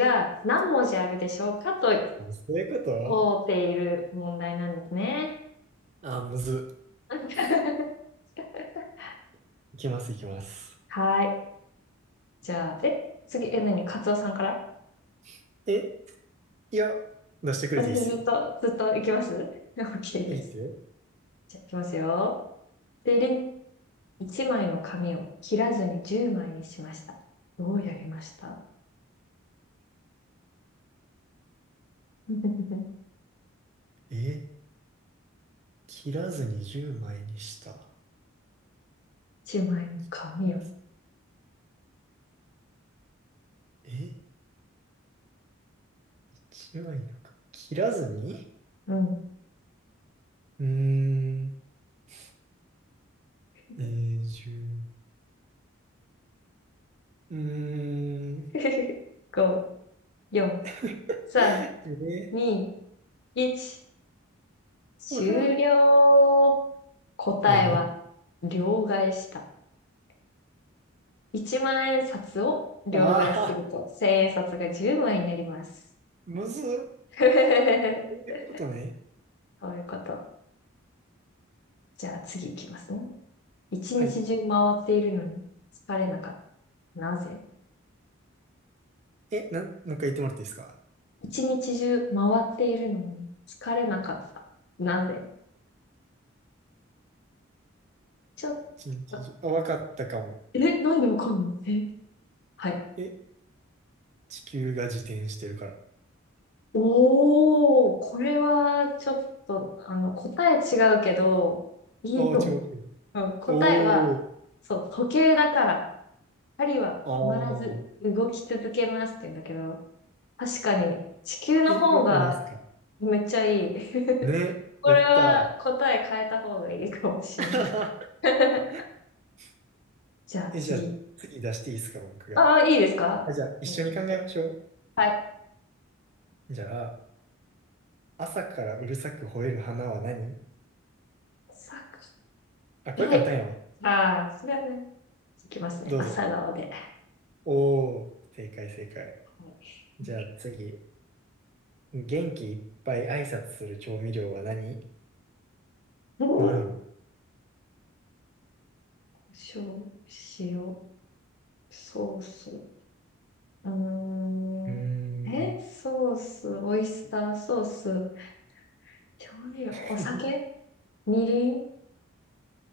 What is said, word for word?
が何文字あるでしょうかとそういうこ問うている問題なんですね。とあ、むずっ。いきます、いきます。はい。じゃあ、え、次、え、何、カツオさんからえいや、出してくれていいっ私すよ。ずっと、ずっといきます ?OK です。いいっすよ。じゃあ、いきますよ。でれ、いちまいの紙を切らずにじゅうまいにしました。どうやりましたえ切らずにじゅうまいにした。いちまいの紙を。えいちまいのか。切らずにうん。うーん。えー、じゅう。うーん。ご、よん、さん、えに、いち。終了。答えは両替した。いちまん円札を両替するとせんえん札がじゅうまいになります。むずっ。そういうことね。そういうこと。じゃあ次いきますね。一はい。日中回っているのに疲れなかった。なぜえ、な、なんか言ってもらっていいですか？一日中回っているのに疲れなかった。なぜちょっ一日と、中、あ、わかったかも。え、なんでわかんのえ、はい。え、地球が自転してるから。おー、これはちょっと、あの、答え違うけど、いああ、いと違思う。う。うん、お答えは、お。そう、時計だから、針はあ止まらずあ。動き続けますって言うんだけど、確かに地球のえ、方よくないですか？がめっちゃいい。ね、これやったは答え変えた方がいいかもしれない。じゃあえ、じゃあ、次。次出していいですか、僕が。ああ、いいですあ、かじゃあ、一緒に考えましょう。はい。じゃあ、朝からうるさく吠える花は何？さあ、これ簡単やわ。ああ、それはね、いきますね。どうぞ。朝顔で。おお、正解正解。じゃあ次。元気いっぱい挨拶する調味料は何？うん、何？塩、塩、ソース。うーうーん。え、ん。ソース、オイスターソース、調味料、お酒、みりん、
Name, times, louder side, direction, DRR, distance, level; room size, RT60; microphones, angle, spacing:
voice 1, 0.0-2.0 3.1-5.3 7.1-7.8 8.4-8.6 9.0-9.1 10.9-11.4 12.4-13.0 13.3-14.5 17.8-19.5 19.8-20.4 21.7-22.3 23.0-23.5 24.3-27.0 27.6-28.6 32.3-32.9 39.5-40.6 48.9-49.1 58.5-58.9 59.3-59.6 60.3-60.6 61.3-61.6 62.3-62.7 63.4-63.7 65.1-66.5 67.2-67.9 68.4-69.2 71.3-72.6 72.9-75.7 77.2-78.0 78.3-78.4 79.6-80.2 82.0-83.1 83.7-85.4 85.9-86.3 87.0-87.4 91.3-93.3 93.6-94.2 94.8-95.2 98.4-98.6 99.1-99.2 100.5-101.8 102.6-102.8 106.7-109.2 109.5-111.6 112.0-112.5 113.1-114.0 114.7-115.8 116.6-116.9 117.2-117.7 118.0-119.8 120.4-121.0 121.3-122.3 123.0-124.2 124.8-127.6 128.2-128.6 130.3-130.9 132.4-133.2 133.7-133.8 135.0-135.2 141.7-141.8 143.0-143.2 143.8-144.8 145.5-146.9 149.4-149.7 150.0-150.1 156.2-156.6 159.4-159.9 160.1-160.7 161.7-162.6 163.6-164.8 165.2-165.5 165.8-168.3 169.2-170.4 171.1-171.6, left 3 dB, 50° left, 3 dB, 0.5 m, -25 dB
voice 2, 2.5-3.2 6.0-6.6 9.7-10.7 15.3-15.4 15.7-15.9 16.7-17.0 17.4-18.2 20.3-20.7 34.1-34.4 35.9-37.8 40.4-40.6 43.8-44.1 46.5-47.1 47.5-48.4 50.6-51.5 52.1-52.3 53.8-54.9 57.3-58.5 60.6-62.3 65.1-65.5 67.5-67.8 72.9-73.6 76.3-76.9 78.1-78.9 84.0-84.1 89.3-90.7 98.9-100.3 103.0-103.1 104.3-105.7 112.2-112.7 113.5-114.2 117.1-117.8 121.7-122.3 124.2-124.5 124.9-125.5 127.4-127.9 128.7-128.8 129.4-129.5 130.5-130.8 131.2-132.4 133.3-134.5 136.5-136.9 138.2-140.4 142.9-143.5 145.9-146.2 147.5-148.1 148.3-149.1 150.0-150.8 151.9-154.8 156.4-156.8 164.7-165.5 169.7-170.2, right 2 dB, 35° right, 5 dB, 0.3 m, -31 dB
4.9 x 2.1 x 3.0 m, 0.72 s
head